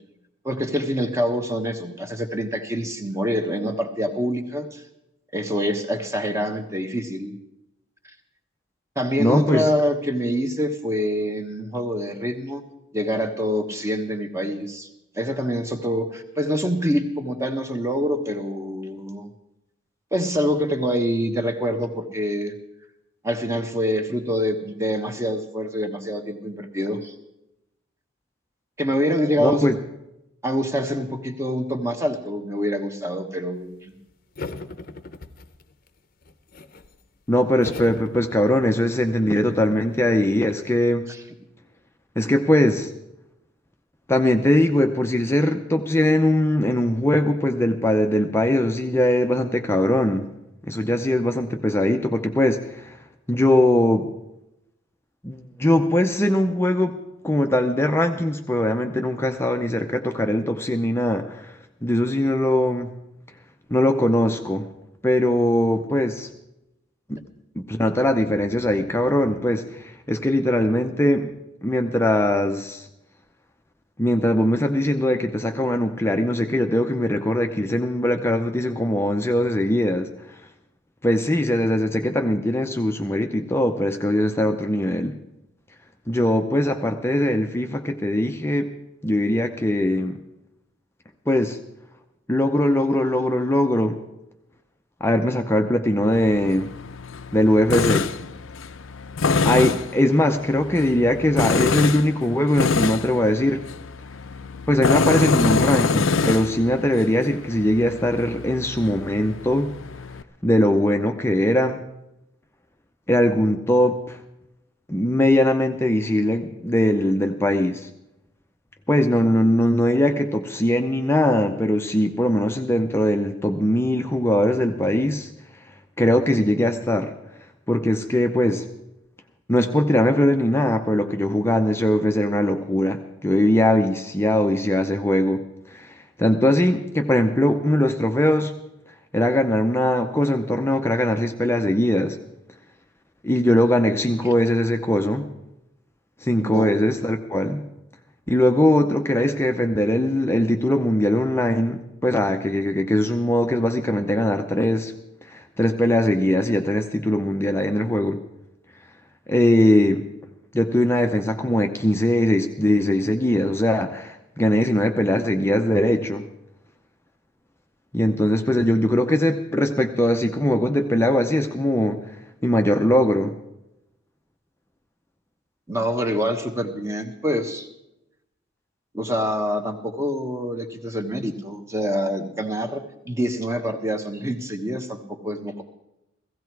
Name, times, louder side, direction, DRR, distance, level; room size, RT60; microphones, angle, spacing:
voice 1, 0.4-4.8 5.3-7.3 9.0-12.6 12.9-14.9 15.1-19.3 20.1-22.5 23.2-27.1 28.8-29.7 30.4-33.9 41.1-41.2 144.2-144.3 146.4-146.8 175.7-177.7 178.9-185.6, equal, 15° right, 6 dB, 1.1 m, -26 dB
voice 2, 9.2-9.7 29.4-29.8 37.3-41.0 42.2-42.9 44.1-50.3 50.6-53.0 53.3-54.1 55.2-62.9 63.7-64.7 65.0-66.3 67.1-67.2 67.6-71.3 71.6-72.9 74.0-80.1 81.0-85.2 86.1-88.7 89.0-90.2 91.3-91.6 92.3-94.0 95.0-96.7 97.3-98.1 99.4-103.6 104.7-109.7 110.4-111.8 113.1-114.2 114.9-117.9 118.9-125.3 126.0-127.1 127.7-128.6 129.5-135.4 135.7-138.5 139.1-142.2 143.2-145.3 146.2-147.6 148.3-154.9 155.3-158.2 159.3-160.0 160.5-166.2 167.9-172.0 172.4-173.3, left 1 dB, 10° left, 5 dB, 0.6 m, -21 dB
sound 1, 34.3-35.9 36.2-36.9 37.6-40.9, left 2 dB, 45° left, 0.8 m, -39 dB
Tools, 96.1-110.2, left 4 dB, 80° left, 0.6 m, -25 dB
16.0 x 15.5 x 4.7 m, 0.89 s
head